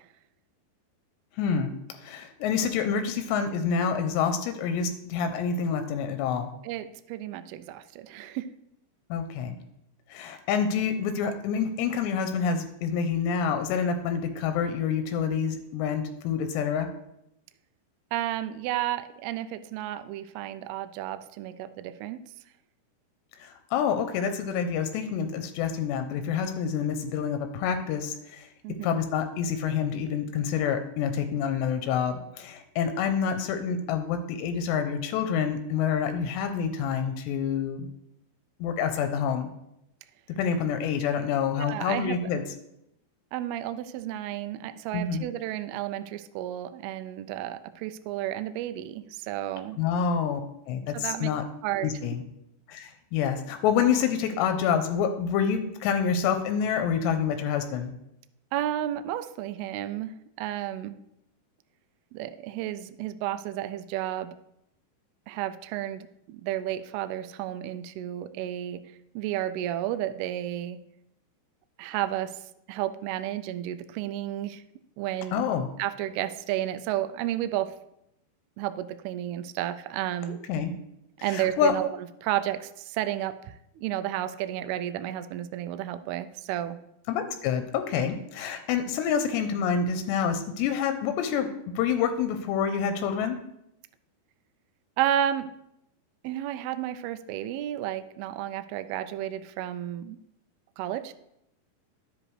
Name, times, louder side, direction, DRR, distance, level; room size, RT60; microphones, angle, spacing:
voice 1, 1.4-1.7 2.0-6.5 9.1-9.6 10.1-16.9 23.4-28.5 28.8-37.9 38.6-39.5 40.3-42.4 44.9-45.2 49.8-50.4 50.7-51.4 51.8-52.2 52.7-57.9 75.3-75.7 80.5-80.7 81.3-81.7 87.1-93.4, left 7 dB, 90° left, 8 dB, 2.8 m, -27 dB
voice 2, 6.6-8.5 18.1-22.2 28.6-29.0 41.6-42.2 43.3-49.8 50.9-51.3 51.6-51.9 58.5-61.0 62.1-64.3 65.3-68.8 69.2-70.8 71.8-72.4 72.7-74.6 75.0-75.5 75.8-77.7 78.6-80.4 81.2-81.9 82.2-86.8 95.0-95.5 96.2-100.2 100.8-101.1, right 12 dB, 90° right, 11 dB, 2.2 m, -32 dB
11.0 x 7.5 x 3.2 m, 0.81 s
omnidirectional pair, 5.0 m